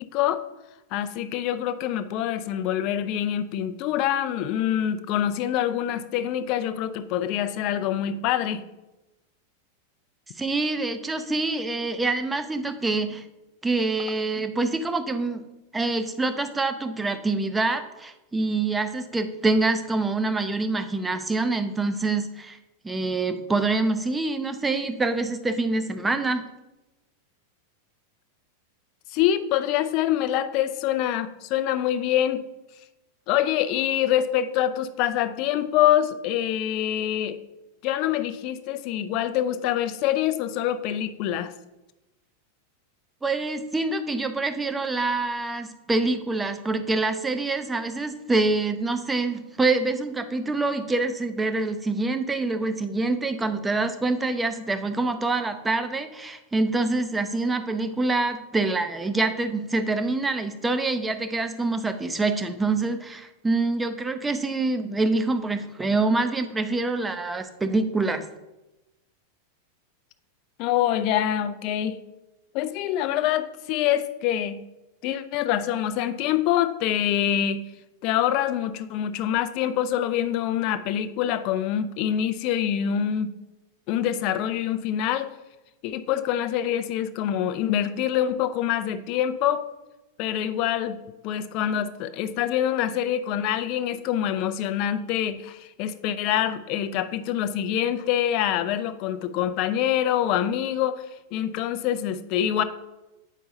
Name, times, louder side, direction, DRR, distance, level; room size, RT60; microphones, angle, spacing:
voice 1, 0.0-0.4 0.9-8.6 29.1-32.4 33.3-37.4 37.8-41.5 70.6-72.0 72.5-74.6 75.0-77.6 78.0-83.3 83.9-85.3 85.8-89.6 90.2-91.0 91.2-102.6, left 11 dB, 40° left, 10 dB, 0.4 m, -25 dB
voice 2, 10.4-13.3 13.6-15.4 15.7-22.6 22.8-26.4 43.2-68.3, right 3 dB, 10° right, 9 dB, 0.5 m, -26 dB
8.1 x 5.4 x 2.7 m, 1.0 s
figure-of-eight pair, 90°, 0 cm